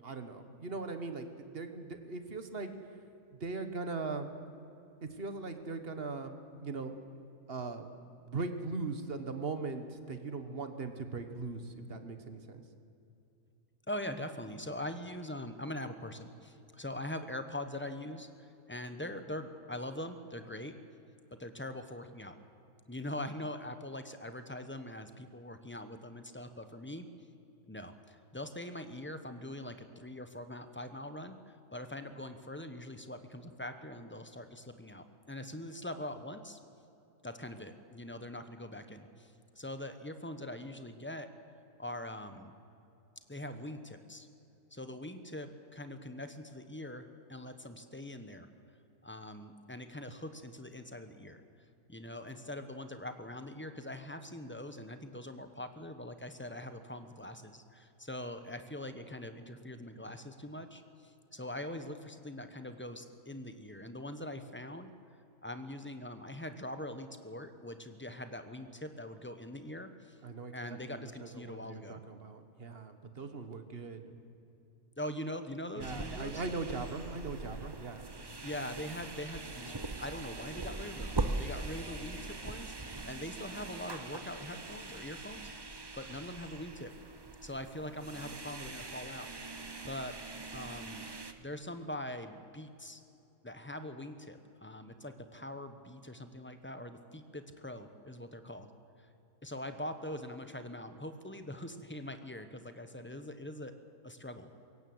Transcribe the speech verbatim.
I don't know. You know what I mean? Like, they're, they're, it feels like they are gonna, it feels like they're gonna, you know, uh, break loose at the moment that you don't want them to break loose, if that makes any sense. Oh yeah, definitely. So I use, um, I'm an Apple person. So I have AirPods that I use, and they're, they're, I love them. They're great, but they're terrible for working out. You know, I know Apple likes to advertise them as people working out with them and stuff, but for me, no. They'll stay in my ear if I'm doing like a three or four mile, five mile run, but if I end up going further, usually sweat becomes a factor and they'll start just slipping out. And as soon as they slip out once, that's kind of it. You know, they're not going to go back in. So the earphones that I usually get are, um, they have wingtips. So the wingtip kind of connects into the ear and lets them stay in there. Um, and it kind of hooks into the inside of the ear. You know, instead of the ones that wrap around the ear, because I have seen those and I think those are more popular, but like I said, I have a problem with glasses. So I feel like it kind of interferes with my glasses too much. So I always look for something that kind of goes in the ear. And the ones that I found, I'm using, um, I had Jabra Elite Sport, which had that wing tip that would go in the ear. I know exactly. And they got discontinued a while ago. About. Yeah, but those ones were good. Oh, you know, you know those? Yeah, I, I know Jabra. I know Jabra, yeah. Yeah, they had, they had, I don't know why they got rid of them. They got rid of the wingtip ones, and they still have a lot of workout headphones or earphones, but none of them have a wingtip. So I feel like I'm gonna have a problem with that fall out. But um, there's some by Beats that have a wingtip. Um, it's like the Power Beats or something like that, or the Fitbits Pro is what they're called. So I bought those, and I'm gonna try them out. Hopefully those stay in my ear, because like I said, it is a, it is a, a struggle.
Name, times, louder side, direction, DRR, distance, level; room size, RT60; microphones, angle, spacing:
voice 1, 0.0-3.0 3.3-4.3 5.0-6.3 6.6-7.0 7.5-7.9 8.3-12.6 70.2-74.1 75.7-78.1, right 3 dB, 40° right, 8 dB, 1.5 m, -40 dB
voice 2, 13.9-20.7 21.4-22.3 22.9-27.1 27.7-36.6 37.2-41.3 41.8-42.5 43.3-44.3 44.7-48.5 49.0-51.4 51.9-64.9 65.4-70.2 70.5-72.0 75.0-76.4 78.4-82.7 83.0-85.5 86.0-86.9 87.4-89.3 89.9-90.1 90.5-91.0 91.4-93.0 93.4-98.7 99.4-103.7 104.0-104.5, left 1 dB, 10° left, 9 dB, 0.8 m, -43 dB
sound 1, 75.8-91.3, right 3 dB, 25° right, 0.6 m, -42 dB
21.5 x 17.5 x 7.9 m, 2.8 s
omnidirectional pair, 1.6 m